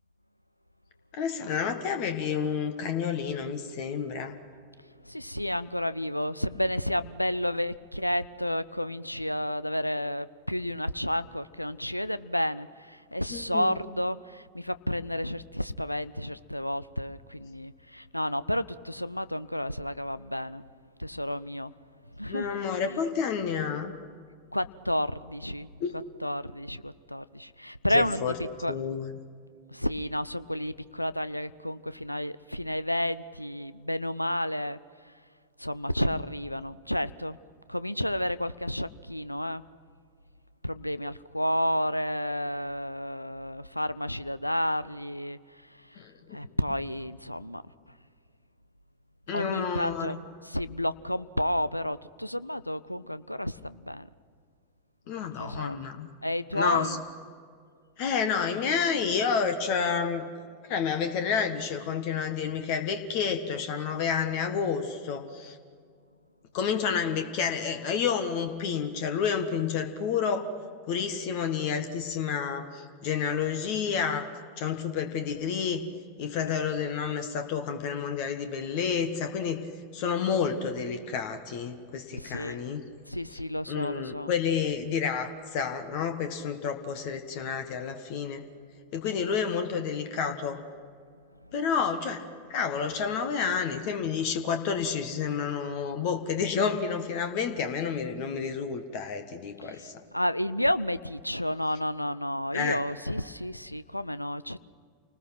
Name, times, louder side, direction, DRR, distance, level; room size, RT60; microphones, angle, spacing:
voice 1, 1.1-4.4 13.3-13.7 22.3-23.9 25.8-26.0 27.9-28.3 28.7-29.1 46.0-46.1 49.3-50.1 55.1-56.1 56.5-57.0 58.0-60.3 60.7-65.6 66.5-70.5 70.9-74.3 74.6-75.8 76.2-79.6 79.9-82.8 83.7-88.4 88.9-90.6 91.5-92.2 92.5-99.9 102.5-102.8, left 6 dB, 45° left, 8 dB, 1.5 m, -30 dB
voice 2, 5.0-20.7 21.0-21.7 22.2-22.6 22.8-23.0 24.5-28.7 29.7-34.8 35.6-37.4 37.7-39.6 40.6-45.4 45.8-46.0 46.3-47.6 49.3-54.1 55.4-55.8 56.2-57.0 82.1-82.6 83.1-84.3 91.4-91.5 99.6-99.8 100.1-104.6, equal, 90° left, 16 dB, 0.6 m, -31 dB
29.0 x 20.0 x 5.9 m, 2.1 s
figure-of-eight pair, 90°, 0 cm